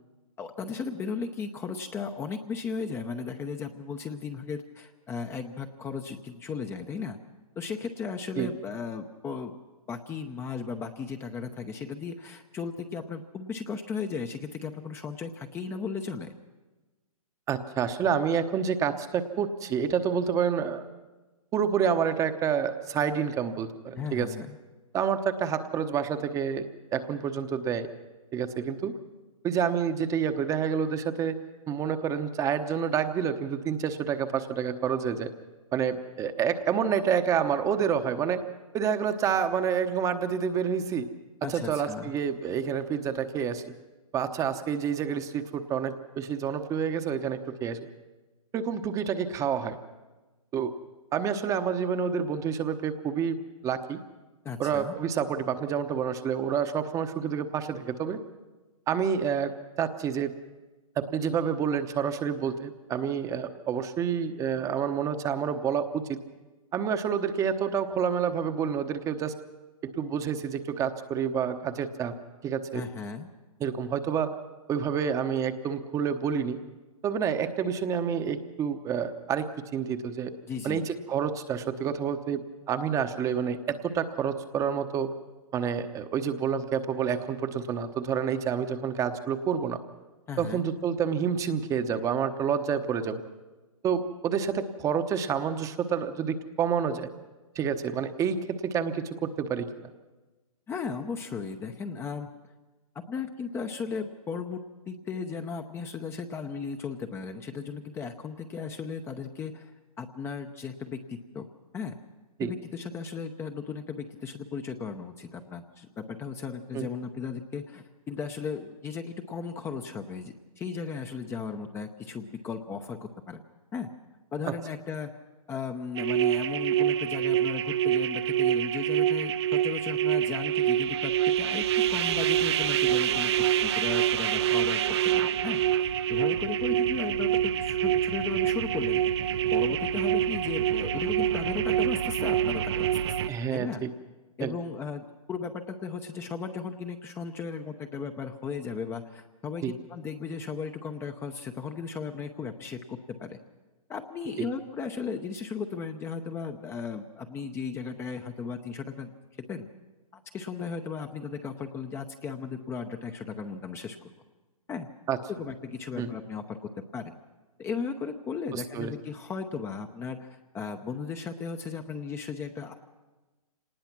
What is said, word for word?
আ তাদের সাথে বেরোলে কি খরচটা অনেক বেশি হয়ে যায়? মানে দেখা যায় যে আপনি বলছিলেন তিন ভাগের আ এক ভাগ খরচ কিন্তু চলে যায়, তাই না? তো সেক্ষেত্রে জি। আসলে আ প বাকি মাস বা বাকি যে টাকাটা থাকে সেটা দিয়ে চলতে কি আপনার খুব বেশি কষ্ট হয়ে যায়? সেক্ষেত্রে কি আপনার কোন সঞ্চয় থাকেই না বললে চলে? আচ্ছা, আসলে আমি এখন যে কাজটা করছি এটা তো বলতে পারেন আ পুরোপুরি আমার এটা একটা সাইড ইনকাম বলতে পারেন। হ্যাঁ, ঠিক হ্যাঁ, আছে? হ্যাঁ। তো আমার তো একটা হাত খরচ বাসা থেকে এখন পর্যন্ত দেয়। ঠিক আছে? কিন্তু ওই যে আমি যেটা ইয়ে করি দেখা গেল ওদের সাথে মনে করেন চায়ের জন্য ডাক দিল কিন্তু ৳তিন-চারশো ৳পাঁচশো খরচ হয়ে যায়। মানে এ এক এমন না এটা একা আমার ওদেরও হয়। মানে ওই দেখা গেল চা মানে এরকম আড্ডা দিতে বের হইছি। আচ্ছা আচ্ছা, চল আচ্ছা। আজকে গিয়ে এইখানে পিজ্জাটা খেয়ে আসি। বা আচ্ছা আজকে এই যে এই জায়গার স্ট্রিট ফুডটা অনেক বেশি জনপ্রিয় হয়ে গেছে ওইখানে একটু খেয়ে আসি। এরকম টুকিটাকি খাওয়া হয়। তো আমি আসলে আমার জীবনে ওদের বন্ধু হিসেবে পেয়ে খুবই লাকি। ওরা আচ্ছা। খুবই সাপোর্টিভ। আপনি যেমনটা বলেন আসলে ওরা সবসময় সুখে-দুঃখে পাশে থাকে। তবে আমি অ্যা চাচ্ছি যে আপনি যেভাবে বললেন সরাসরি বলতে, আমি অ্যা অবশ্যই অ্যা আমার মনে হচ্ছে আমারও বলা উচিত। আমি আসলে ওদেরকে এতটাও খোলামেলাভাবে বলিনি। ওদেরকে জাস্ট একটু বুঝাইছি যে একটু কাজ করি বা কাজের চাপ, ঠিক আছে? হ্যাঁ, হ্যাঁ। এরকম হয়তোবা ওইভাবে আমি একদম খুলে বলিনি। তবে না একটা বিষয় নিয়ে আমি একটু আ আরেকটু চিন্তিত যে জি, মানে জি। এই যে খরচটা সত্যি কথা বলতে আমি না আসলে মানে এতটা খরচ করার মতো মানে এ ওই যে বললাম ক্যাপেবল এখন পর্যন্ত না। তো ধরেন এই যে আমি যখন কাজগুলো করব না, হ্যাঁ, তখন হ্যাঁ। তো চলতে আমি হিমশিম খেয়ে যাবো। আমার একটা লজ্জায় পড়ে যাবো। তো ওদের সাথে খরচের সামঞ্জস্যতা যদি একটু কমানো যায়, ঠিক আছে? মানে এই ক্ষেত্রে কি আমি কিছু করতে পারি কিনা? হ্যাঁ, অবশ্যই। দেখেন আম আপনার কিন্তু আসলে পরবর্তীতে যেন আপনি আসলে তাদের সাথে তাল মিলিয়ে চলতে পারেন, সেটার জন্য কিন্তু এখন থেকে আসলে তাদেরকে আপনার যে একটা ব্যক্তিত্ব, হ্যাঁ? জি। এই ব্যক্তিত্বের সাথে আসলে একটা নতুন একটা ব্যক্তিত্বের সাথে পরিচয় করানো উচিত আপনার। সে ব্যাপারটা হচ্ছে অনেকটা হুম, যেমন আপনি তাদেরকে কিন্তু আসলে যে জায়গায় একটু কম খরচ হবে, যে সেই জায়গায় আসলে যাওয়ার মতো এক কিছু বিকল্প অফার করতে পারেন, হ্যাঁ? বা ধরেন আচ্ছা। একটা আম মানে এমন কোন একটা জায়গায় আপনারা ঘুরতে গেলেন বা খেতে গেলেন, যে জায়গাটায় সচরাচর আপনারা যান ঠিকই কিন্তু তার থেকে আরেকটু কম বাজেটের কোনো একটা জায়গায় গেলে একটু ঘোরাফেরা বা খাওয়া-দাওয়া করতে পারেন, হ্যাঁ? এভাবে করে, করে কিন্তু আ ব্যাপারটা ছো ছোটভাবে শুরু করলেন। পরবর্তীতে হবে কি যে আ ওদিকে কিন্তু তাদেরও টাকা বাঁচতেছে, আপনারও টাকা বাঁচতেছে, তাই হ্যাঁ, না? ঠিক। এবং একদম। আ পুরো ব্যাপারটাতে হচ্ছে যে সবার যখন কিনা একটু সঞ্চয়ের মতো একটা ব্যাপার হয়ে যাবে বা সবাই জি, কিন্তু যখন দেখবে যে সবার একটু কম টাকা খরচ হচ্ছে, তখন কিন্তু সবাই আপনাকে খুব অ্যাপ্রিশিয়েট করতে পারে। আপনি জি। এভাবে করে আসলে জিনিসটা শুরু করতে পারেন যে হয়তোবা আ আপনি যেই জায়গাটায় হয়তোবা ৳তিনশো খেতেন, আজকে সন্ধ্যায় হয়তোবা আপনি তাদেরকে অফার করলেন যে আজকে আমাদের পুরো আড্ডাটা ৳একশো র মধ্যে আমরা শেষ করব। হ্যাঁ? আচ্ছা। এরকম একটা কিছু হুম, ব্যাপার আপনি অফার করতে পারেন। তো এভাবে করে করলে বুঝতে দেখা যাবে পেরেছি। কি হয়তোবা আপনার আ বন্ধুদের সাথে হচ্ছে যে আপনার নিজস্ব যে একটা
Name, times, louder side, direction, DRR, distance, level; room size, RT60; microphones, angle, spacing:
voice 1, 0.4-7.2 7.6-9.5 9.9-16.3 23.9-24.6 41.4-42.1 54.4-54.9 72.7-73.3 80.5-80.8 90.3-90.6 100.7-102.3 102.9-104.6 104.9-109.7 110.0-111.5 111.7-112.0 112.4-123.4 123.7-123.9 124.3-125.1 125.5-131.6 131.9-139.0 139.5-143.8 144.4-153.4 153.9-159.1 159.5-159.7 160.3-164.0 164.7-164.9 165.3-167.1 167.6-172.7, left 5 dB, 15° left, 6 dB, 0.8 m, -36 dB
voice 2, 17.5-20.8 21.5-24.3 24.9-27.9 28.3-28.9 29.4-31.4 31.7-35.3 35.7-38.4 38.7-41.1 41.5-43.7 44.1-47.8 48.5-49.8 50.5-50.7 51.1-53.4 53.6-54.0 54.6-58.2 58.9-59.5 59.8-60.3 61.0-66.2 66.7-69.3 70.0-72.1 72.4-72.8 73.6-74.3 74.7-76.6 77.0-79.5 79.7-80.3 80.6-82.4 82.7-85.1 85.5-89.8 90.4-93.2 93.8-97.1 97.5-99.9 112.4-112.5 116.7-116.9 143.3-143.9 144.4-144.5 149.6-149.7 165.1-165.2 166.0-166.1 168.5-168.9, right 7 dB, 15° right, 8 dB, 1.0 m, -28 dB
sound 1, 126.0-143.3, right 11 dB, 45° right, 0.7 m, -26 dB
25.5 x 19.0 x 6.0 m, 1.2 s
hypercardioid pair, 135°, 19 cm